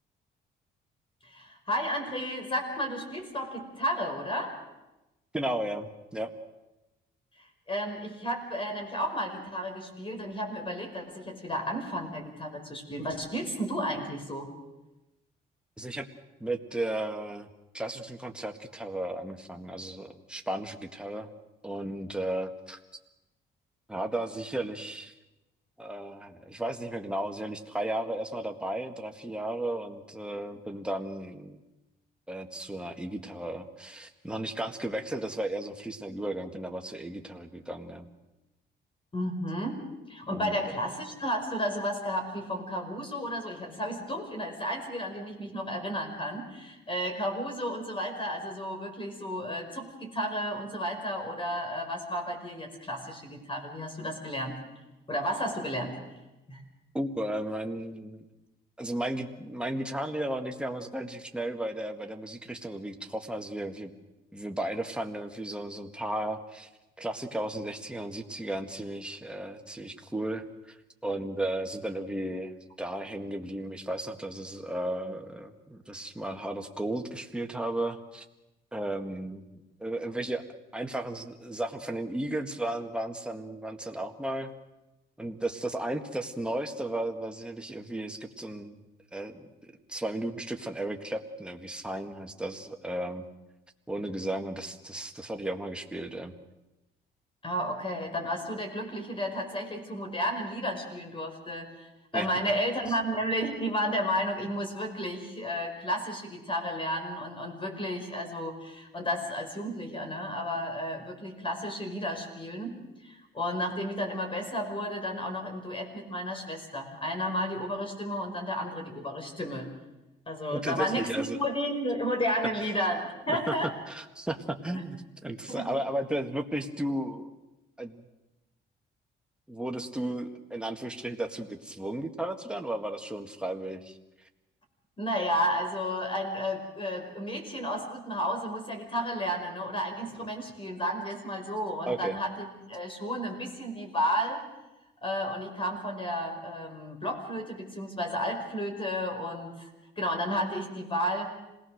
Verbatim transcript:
Hi André, sag mal, du spielst doch Gitarre, oder? Genau, ja. Ja. Ähm, ich habe äh, nämlich auch mal Gitarre gespielt und ich habe mir überlegt, dass ich jetzt wieder anfange, Gitarre zu spielen. Was spielst denn du eigentlich so? Also ich habe mit der klassischen Konzertgitarre angefangen, also so spanische Gitarre. Und äh, war da sicherlich, äh, ich weiß nicht mehr genau, sicherlich drei Jahre erstmal dabei, drei, vier Jahre und äh, bin dann äh, zu einer E-Gitarre noch nicht ganz gewechselt, das war eher so ein fließender Übergang, bin aber zur E-Gitarre gegangen, ja. Mhm. Und bei der Mhm. klassischen hast du da sowas gehabt wie vom Caruso oder so? Ich, das habe ich so dumpf in, das ist der einzige, an den ich mich noch erinnern kann. Äh, Caruso und so weiter, also so wirklich so äh, Zupfgitarre und so weiter. Oder äh, was war bei dir jetzt klassische Gitarre? Wie hast du das gelernt? Oder was hast du gelernt? Uh, äh, mein, also mein, Gi- mein Gitarrenlehrer und ich, wir haben uns relativ schnell bei der, bei der Musikrichtung irgendwie getroffen. Also wir, wir, wir beide fanden irgendwie so, so ein paar Klassiker aus den sechzigern und siebzigern ziemlich, äh, ziemlich cool und äh, sind dann irgendwie da hängen geblieben. Ich weiß noch, dass es, äh, dass ich mal Heart of Gold gespielt habe. Ähm, äh, irgendwelche einfachen Sachen von den Eagles waren, waren es dann, waren es dann auch mal. Und das, das ein, das Neueste war, war sicherlich irgendwie, es gibt so ein äh, Zwei-Minuten-Stück von Eric Clapton, irgendwie Sign heißt das, ähm, ohne Gesang. Und das, das, das hatte ich auch mal gespielt. Ähm. Ah, okay. Dann warst du der Glückliche, der tatsächlich zu modernen Liedern spielen durfte. Weil meine Eltern haben nämlich, die waren der Meinung, ich muss wirklich äh, klassische Gitarre lernen und, und wirklich, also, und das als Jugendlicher, ne, aber äh, wirklich klassische Lieder spielen. Und nachdem ich dann immer besser wurde, dann auch noch im Duett mit meiner Schwester. Einer mal die obere Stimme und dann der andere die obere Stimme. Also Und da war nichts tatsächlich, mit also modernen, modernen Liedern. Interessant. Aber, aber das wirklich, du, äh, wurdest du in Anführungsstrichen dazu gezwungen, Gitarre zu lernen, oder war das schon freiwillig? Naja, also ein äh, äh, Mädchen aus gutem Hause muss ja Gitarre lernen, ne? Oder ein Instrument spielen, sagen wir es mal so. Und dann Okay. hatte ich äh, schon ein bisschen die Wahl. Äh, und ich kam von der ähm, Blockflöte beziehungsweise Altflöte und genau, und dann hatte ich die Wahl,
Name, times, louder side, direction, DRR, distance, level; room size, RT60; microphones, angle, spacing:
voice 1, 1.2-4.5 7.7-14.5 39.1-39.8 40.1-54.6 55.1-56.0 56.5-56.6 97.4-101.9 102.1-119.7 120.3-123.7 125.5-125.7 135.0-144.4 145.0-149.7 150.0-151.3, equal, 25° left, 4 dB, 5.2 m, -32 dB
voice 2, 5.3-6.3 15.8-16.1 16.4-17.5 17.7-21.3 21.6-22.8 23.9-25.1 25.8-31.6 32.3-38.1 40.3-40.6 56.9-58.3 58.8-63.9 64.3-66.7 67.0-70.8 71.0-78.3 78.7-79.4 79.8-80.4 80.7-84.5 85.2-88.8 89.1-93.3 93.9-96.4 102.1-102.3 120.5-121.4 122.6-122.7 123.3-123.6 123.9-127.3 127.8-128.1 129.5-134.0 141.9-142.2, right 1 dB, 5° right, 4 dB, 1.8 m, -34 dB
26.5 x 19.0 x 6.5 m, 1.0 s
cardioid pair, 90°, 20 cm